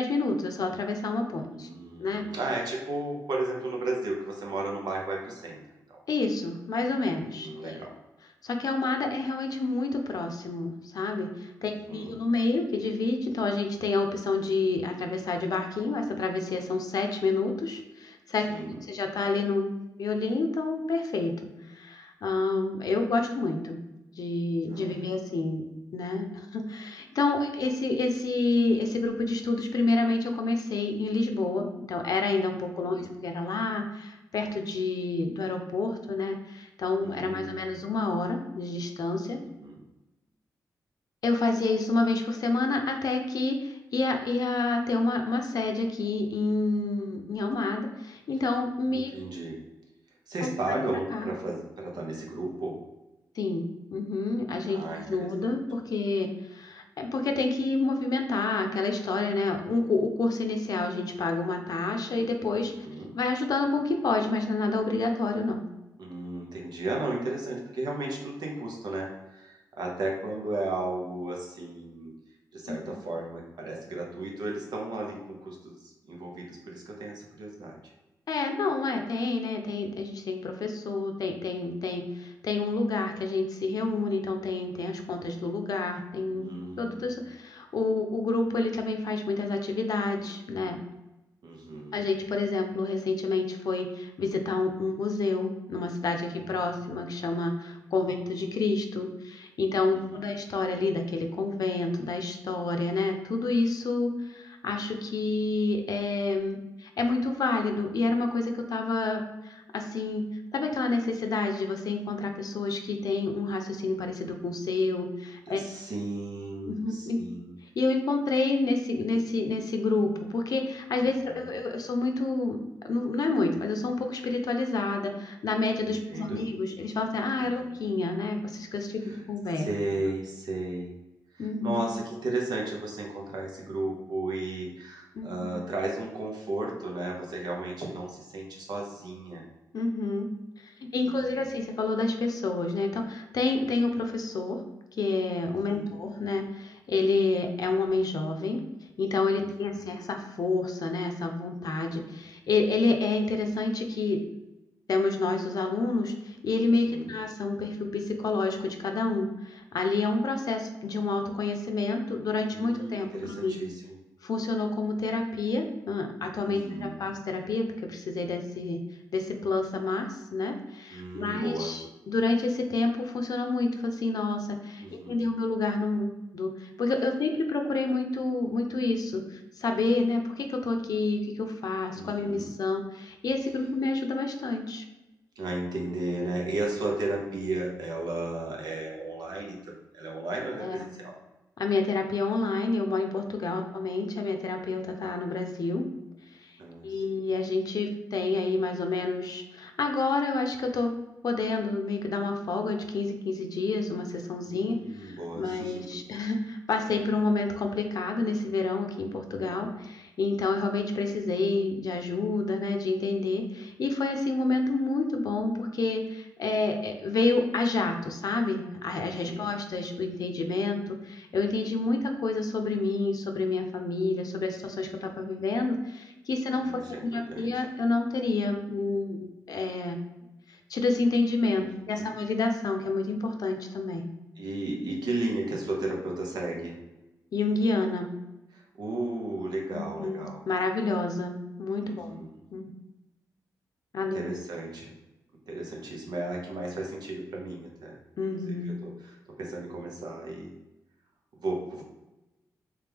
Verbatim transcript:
minutos, é só atravessar uma ponte, né. Ah, é tipo, por exemplo, no Brasil, que você mora num bairro, vai para o centro, então. Isso, mais ou menos. Hum, É. legal. Só que a Almada é realmente muito próximo, sabe. Tem um rio Uhum. no meio que divide, então a gente tem a opção de atravessar de barquinho, essa travessia são sete minutos, sete minutos Sim. você já está ali no miolinho, então perfeito. Hã, eu gosto muito de de viver Uhum. assim, né. Então esse esse esse grupo de estudos, primeiramente eu comecei em Lisboa, então era ainda um pouco longe, porque era lá perto de do aeroporto, né, então era mais ou Uhum. menos uma hora de distância. Uhum. Eu fazia isso uma vez por semana, até que ia ia ter uma uma sede aqui em em Almada, então me Entendi. Vocês trouxeram pra pagam cá. pra faz pra estar nesse grupo? Sim, uhum, a gente Ah, ajuda, interessante. porque é porque tem que movimentar aquela história, né, um cu o curso inicial a gente paga uma taxa e depois Uhum. vai ajudando com o que pode, mas não é nada obrigatório não. Hum, entendi. Ah, não, interessante, porque realmente tudo tem custo, né. Até quando é algo, assim, de certa Uhum. forma que parece gratuito, eles estão ali com custos envolvidos, por isso que eu tenho essa curiosidade. É, não, é, tem, né, tem a gente tem professor, tem tem tem tem um lugar que a gente se reúne, então tem tem as contas do lugar, tem todo Hum. isso. O o grupo ele também faz muitas atividades, né. A Uhum. gente, por exemplo, recentemente foi visitar um um museu numa cidade aqui próxima que chama Convento de Cristo, então toda a Uhum. história ali daquele convento, da história, né, tudo isso acho que é é muito válido e era uma coisa que eu estava, assim, sabe aquela necessidade de você encontrar pessoas que têm um raciocínio parecido com o seu? É. Sim, Uhum. E sim. e eu encontrei nesse nesse nesse grupo, porque às vezes eu eu eu sou muito não não é muito, mas eu sou um pouco espiritualizada, na média dos meus Entendo. amigos, eles falam assim: "Ah, é Uhum. louquinha", né, com essas com esse tipo de conversa. Sei, sei. Uhum, Nossa, que interessante você encontrar esse grupo e, uhum, hã, traz um conforto, né, você realmente não se sente sozinha. uhum. Inclusive, Uhum. assim, você falou das pessoas, né, então tem tem o professor, que é o Uhum. mentor, né, ele é um homem jovem, então ele tem, assim, Uhum. essa força, né, essa vontade. E ele é interessante que temos nós, os alunos, e ele meio que Sim. traça um perfil psicológico de cada um. Ali é um processo de um autoconhecimento, durante muito Hum, tempo para mim interessantíssimo. funcionou como terapia, hã, atualmente eu já Uhum. faço terapia, porque eu precisei desse desse plus a mais, né, Hum, boa. mas durante esse tempo funcionou muito, falei assim: "Nossa, entender o Uhum. meu lugar no mundo", porque eu sempre procurei muito muito isso, saber, né, por que que eu estou aqui, o que que eu faço, qual a minha Uhum. missão, e esse grupo me ajuda bastante. A entender, né. E a sua terapia, ela é online tam ela é online ou ela é É, presencial? a minha terapia é online, eu moro em Portugal atualmente, a minha terapeuta está no Brasil, Ah, sim. e a gente tem aí mais ou menos agora eu acho que eu estou podendo meio que dar uma folga de quinze em quinze dias, uma sessãozinha, Hum, boa. mas passei por um momento complicado nesse verão aqui em Portugal, então eu realmente precisei de ajuda, né, de entender, e foi, assim, um momento muito bom porque, eh eh, veio a jato, sabe, a as Uhum. respostas, o entendimento. Eu entendi muita coisa sobre mim, sobre minha família, sobre as situações que eu estava vivendo, que se não Hum, fosse isso a é terapia importante. eu não teria, hum, eh, tido esse entendimento e essa Uhum. validação que é muito importante também. E e que linha que a sua terapeuta segue? Junguiana. Uh, legal, Uhum. legal. Maravilhosa, muito bom. Uhum. Hum, adoro. Interessante, interessantíssimo. É a que mais faz sentido pra mim até. Inclusive eu Uhum. tô tô pensando em começar e vou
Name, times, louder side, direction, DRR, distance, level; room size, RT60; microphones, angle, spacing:
voice 1, 0.0-1.7 2.0-2.3 6.1-7.8 8.4-18.5 18.9-21.3 21.7-23.9 24.2-25.6 25.9-39.4 41.2-49.1 50.4-51.3 53.4-62.7 63.1-65.7 72.7-72.9 78.3-90.8 91.9-110.3 110.5-115.6 116.7-117.2 117.8-122.6 122.8-129.7 131.4-131.9 135.2-135.5 139.7-140.3 140.6-144.6 145.0-148.6 149.0-154.2 154.9-163.6 164.2-168.8 169.1-184.8 190.6-190.9 191.6-195.9 196.4-196.5 196.8-200.9 201.2-230.0 230.7-234.1 237.3-238.1 239.7-242.2 242.5-242.8 243.9-244.2 248.2-248.7, left 3 dB, 65° left, 5 dB, 0.5 m, -29 dB
voice 2, 1.4-5.6 5.9-6.0 7.3-7.9 11.6-12.2 18.5-18.8 24.7-25.1 32.8-33.1 37.0-37.8 39.3-39.8 48.9-49.6 50.3-52.8 54.6-55.5 62.6-63.1 66.0-72.1 72.5-77.9 86.3-87.3 91.4-92.1 96.6-96.8 99.9-100.2 115.5-117.5 121.0-121.5 125.8-126.4 127.4-127.8 129.0-129.2 129.6-130.9 131.3-139.4 140.9-141.5 145.7-146.0 149.4-149.8 156.9-157.1 162.5-164.0 166.4-167.1 170.9-171.8 174.8-175.2 181.9-182.5 185.4-191.1 193.5-193.7 196.6-197.0 204.4-206.0 219.0-219.5 226.5-227.6 231.5-232.1 234.4-236.8 238.5-240.4 241.8-242.4 244.0-244.9 245.5-248.0 248.3-250.6 251.4-251.8, right 2 dB, 85° right, -1 dB, 0.9 m, -35 dB
3.3 x 3.2 x 3.5 m, 1.0 s
wide cardioid pair, 115°, 7 cm